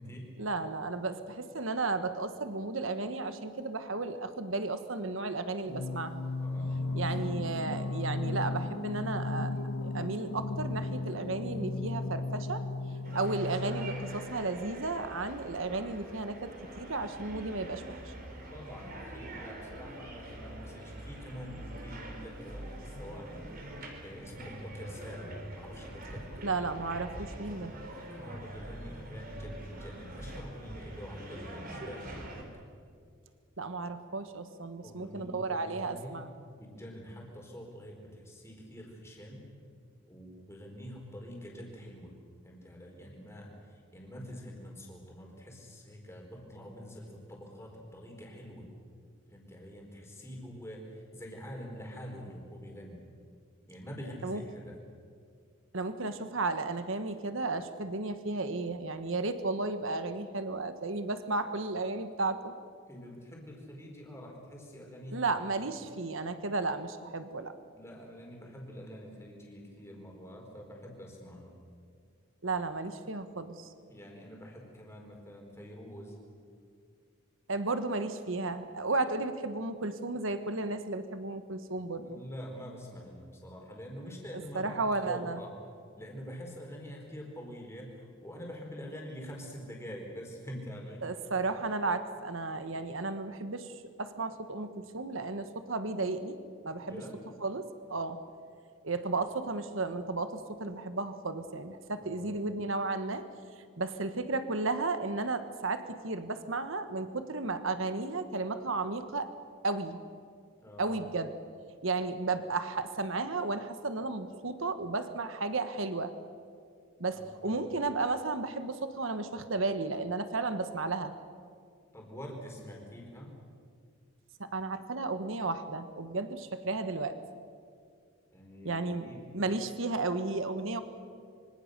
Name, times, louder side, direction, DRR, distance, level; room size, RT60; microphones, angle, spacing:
voice 1, 0.4-6.2 6.9-12.7 13.1-18.1 26.4-27.7 33.6-36.3 54.2-54.4 55.7-62.5 65.1-67.5 72.4-73.7 77.5-82.2 84.5-85.4 91.0-93.7 94.0-96.4 96.6-97.0 97.4-98.2 98.8-103.2 103.8-109.3 109.6-110.0 110.8-111.3 111.8-116.2 117.0-121.1 124.4-127.2 128.6-130.8, right 3 dB, 70° right, 10 dB, 1.3 m, -33 dB
Singing, 5.7-14.6, left 2 dB, 65° left, 0.7 m, -35 dB
voice 2, 6.4-7.0 18.3-26.5 28.1-32.5 34.8-36.2 36.5-39.4 40.1-42.1 42.4-48.7 49.3-53.0 53.7-54.8 62.9-65.4 67.7-71.5 73.9-76.2 82.0-84.7 85.0-85.5 86.0-91.1 96.9-97.2 102.0-102.4 110.6-111.0 117.1-117.6 121.9-123.3 128.3-129.2, equal, 15° left, 0 dB, 4.5 m, -46 dB
sound 1, 13.0-32.4, right 1 dB, 45° right, 3.8 m, -44 dB
26.0 x 24.5 x 6.7 m, 2.2 s
head